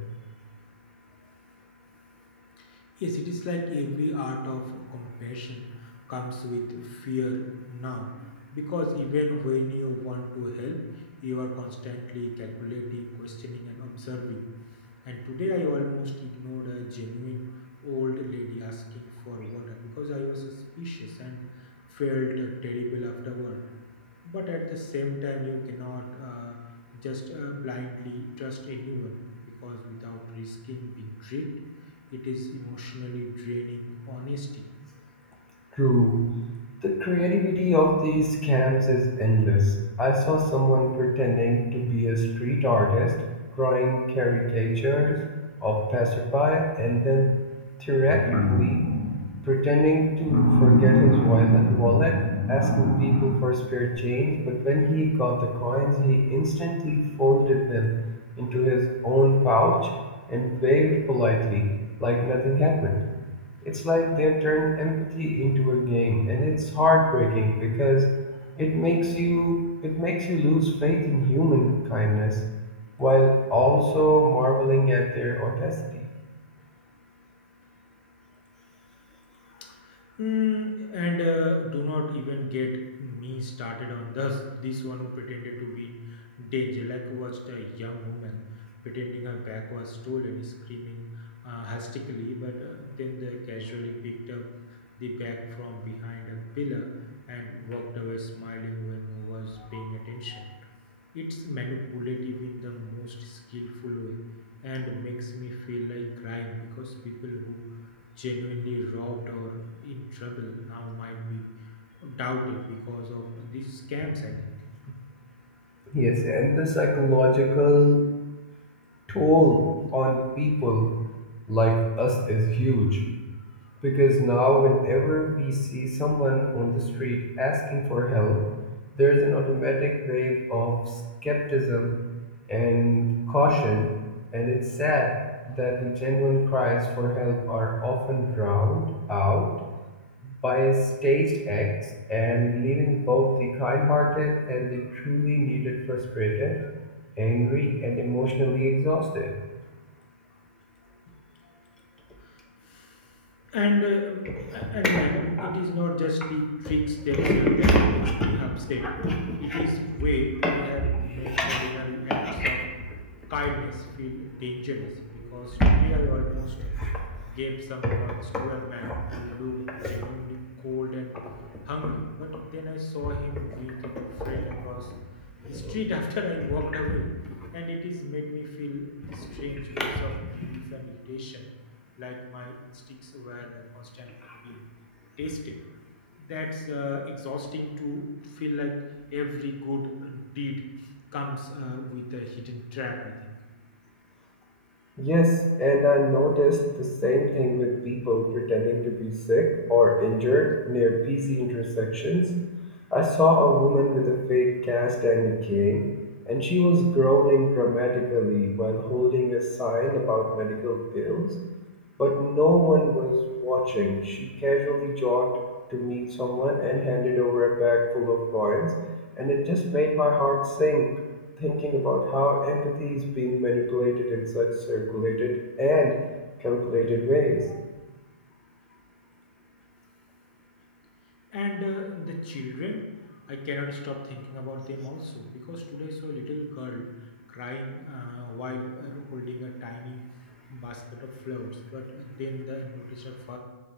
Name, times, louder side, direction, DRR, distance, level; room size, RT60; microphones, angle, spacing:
voice 1, 2.6-14.4 15.0-17.4 17.8-23.6 24.2-26.6 26.9-31.5 32.1-34.6 79.4-96.9 97.3-100.5 101.1-104.2 104.6-107.6 108.2-111.7 112.0-114.5 123.3-123.4 135.5-135.6 138.6-138.7 146.6-146.7 151.1-151.2 151.4-151.5 152.2-153.0 153.5-158.9 159.4-162.6 163.3-166.5 167.3-171.2 171.6-174.9 175.4-177.1 177.5-181.5 182.0-184.1 184.4-184.6 185.2-185.6 186.2-188.8 189.1-193.3 231.3-236.9 237.3-240.0 240.5-243.4, left 2 dB, 50° left, 3 dB, 0.7 m, -33 dB
voice 2, 35.7-36.2 36.8-43.2 43.6-45.2 45.6-47.3 47.8-48.8 49.4-52.2 52.5-57.9 58.4-59.9 60.3-61.7 62.0-63.0 63.6-68.1 68.6-72.4 73.0-76.0 99.7-99.8 115.9-118.1 119.1-119.7 119.9-120.9 121.5-123.0 123.8-128.4 129.0-130.9 131.2-131.9 132.5-133.9 134.3-135.1 135.5-139.5 140.2-141.7 142.1-146.6 147.2-149.3 154.5-154.7 155.4-155.5 157.1-158.4 159.0-159.6 160.4-160.5 160.8-160.9 161.2-161.7 162.2-162.5 165.2-165.3 165.6-165.7 166.7-167.0 168.8-169.2 169.8-169.9 173.0-173.1 174.2-174.4 175.5-175.8 179.1-179.4 179.8-179.9 184.2-184.4 195.0-202.3 202.9-205.9 206.3-211.3 212.0-215.3 215.7-218.7 219.2-220.9 221.4-225.9 226.4-227.5, left 1 dB, 5° left, -1 dB, 0.6 m, -23 dB
sound 1, 48.0-49.3 50.2-53.4 53.9-54.0, equal, 30° left, 1.4 m, -21 dB
3.8 x 3.3 x 3.1 m, 1.2 s
hypercardioid pair, 135°, 7 cm